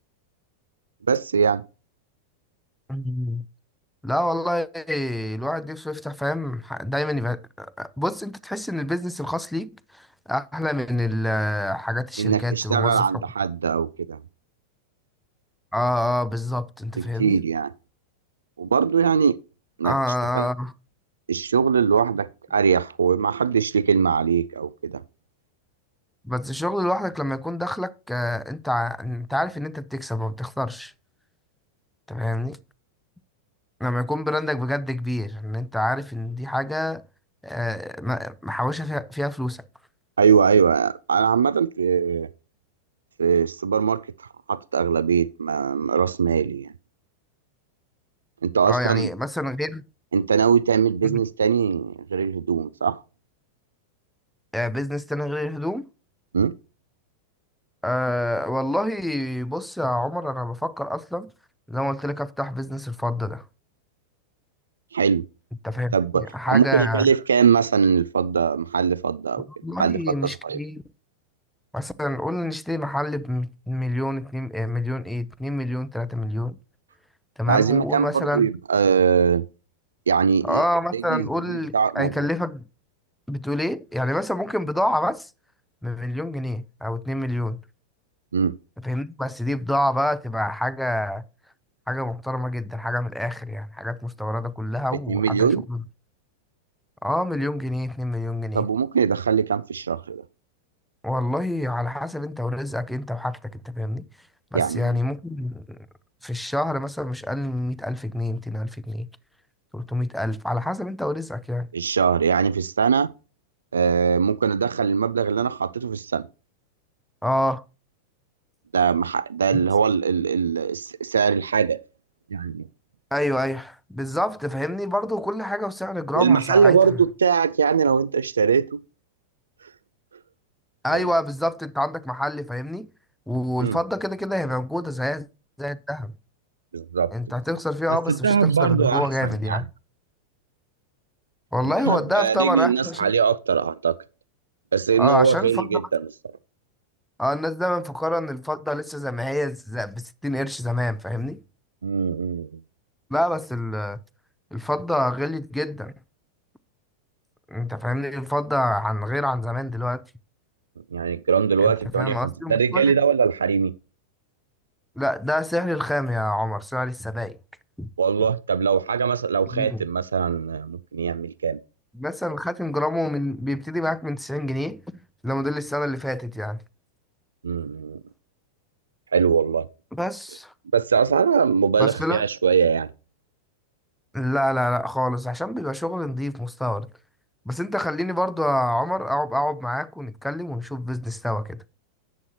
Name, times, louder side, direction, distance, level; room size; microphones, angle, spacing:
voice 1, 1.1-1.6 12.2-14.2 17.2-17.7 18.6-19.4 19.8-19.9 20.3-20.5 21.3-25.0 40.2-42.3 43.2-44.0 44.5-46.7 48.4-49.1 50.1-53.0 56.3-56.5 64.9-65.3 65.9-69.5 69.8-70.6 77.5-79.5 80.1-80.6 80.9-82.1 88.3-88.5 95.1-95.6 98.5-100.2 104.5-104.9 111.7-113.1 113.7-116.3 118.7-121.8 122.3-122.6 126.1-128.8 130.9-131.0 133.6-133.8 136.7-137.1 138.1-139.6 141.6-144.0 144.7-146.1 151.8-152.6 160.9-162.2 162.5-163.7 168.0-171.6 177.4-178.0 179.1-179.7 180.7-182.9, right 6 dB, 70° right, 0.3 m, -21 dB
voice 2, 2.9-3.4 4.0-13.2 15.7-17.4 19.8-20.7 26.2-30.9 32.1-32.6 33.8-37.0 37.4-39.7 48.6-49.8 51.0-51.2 54.5-55.8 57.8-61.3 61.7-63.4 65.6-67.1 69.5-70.8 71.7-76.6 77.4-78.5 80.4-82.6 83.3-85.3 85.8-87.6 88.8-91.3 91.9-95.8 97.0-98.7 101.0-104.1 104.5-105.8 106.2-109.1 109.7-111.7 117.2-117.6 119.5-119.7 123.1-127.0 130.8-132.9 133.3-135.3 135.6-136.1 137.1-139.7 141.5-143.1 145.0-145.8 147.2-151.4 153.1-154.0 154.5-155.9 157.5-160.0 161.6-163.0 165.0-167.4 167.8-167.9 169.5-169.8 171.9-174.8 175.2-176.6 179.9-180.5 181.8-182.2 184.1-186.9 187.5-191.6, left 1 dB, ahead, 0.6 m, -27 dB
10.5 x 8.3 x 2.9 m
figure-of-eight pair, 90°, 0 cm